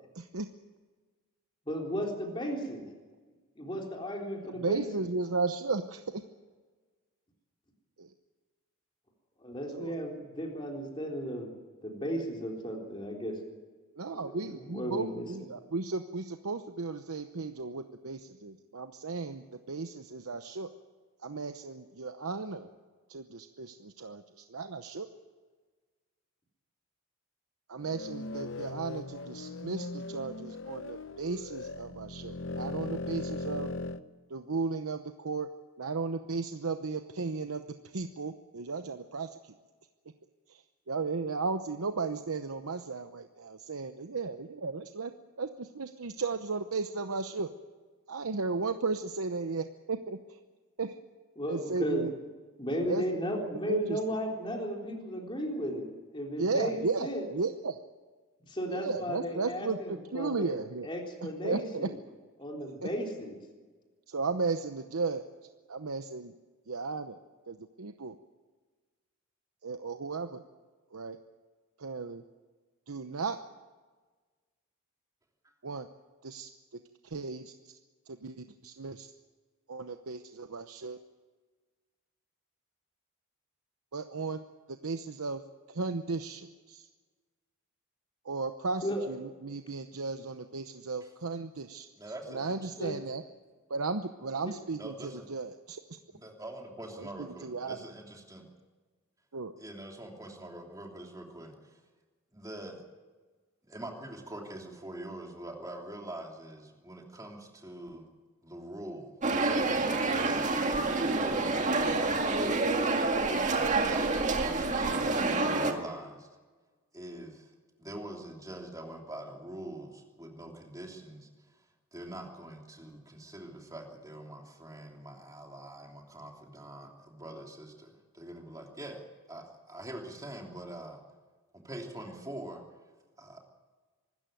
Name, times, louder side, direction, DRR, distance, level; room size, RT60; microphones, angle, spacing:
voice 1, 0.1-0.5 4.6-6.2 8.0-8.1 9.7-10.0 14.0-20.7 21.2-22.7 23.1-25.1 27.7-33.7 34.3-35.5 35.8-39.5 40.5-45.1 45.4-47.5 48.1-50.4 50.8-50.9 51.5-52.1 52.9-53.1 53.7-54.0 56.4-57.8 58.7-60.9 61.2-61.9 62.8-62.9 64.1-65.2 65.7-66.3 66.7-67.2 67.5-68.1 69.6-70.4 70.9-71.2 71.8-72.2 72.9-73.4 75.6-75.9 76.2-77.8 78.1-79.1 79.7-81.0 83.9-85.4 85.7-86.9 88.2-91.9 92.3-93.2 93.7-96.0 97.0-97.8 99.3-99.5, right 4 dB, 80° right, 8 dB, 0.9 m, -35 dB
voice 2, 1.7-2.9 3.6-4.9 9.4-11.5 11.8-13.3 14.0-15.2 51.4-52.1 52.6-55.9 56.1-57.2 58.4-60.5 60.8-61.9 62.4-63.4 88.8-89.0 92.8-92.9 94.4-94.5, equal, 20° left, 0 dB, 3.7 m, -35 dB
sound 1, 27.8-34.0, left 2 dB, 60° left, 0.9 m, -39 dB
voice 3, 92.0-93.0 94.8-95.3 96.1-98.5 99.6-101.8 102.3-102.8 103.6-108.1 108.4-112.6 113.4-116.3 116.9-117.5 117.8-121.3 121.9-129.0 129.3-131.0 131.6-132.6 133.2-133.4, right 1 dB, 15° right, 1 dB, 3.1 m, -44 dB
sound 2, 109.2-115.7, right 3 dB, 35° right, 1.9 m, -28 dB
24.5 x 13.5 x 9.1 m, 1.4 s
head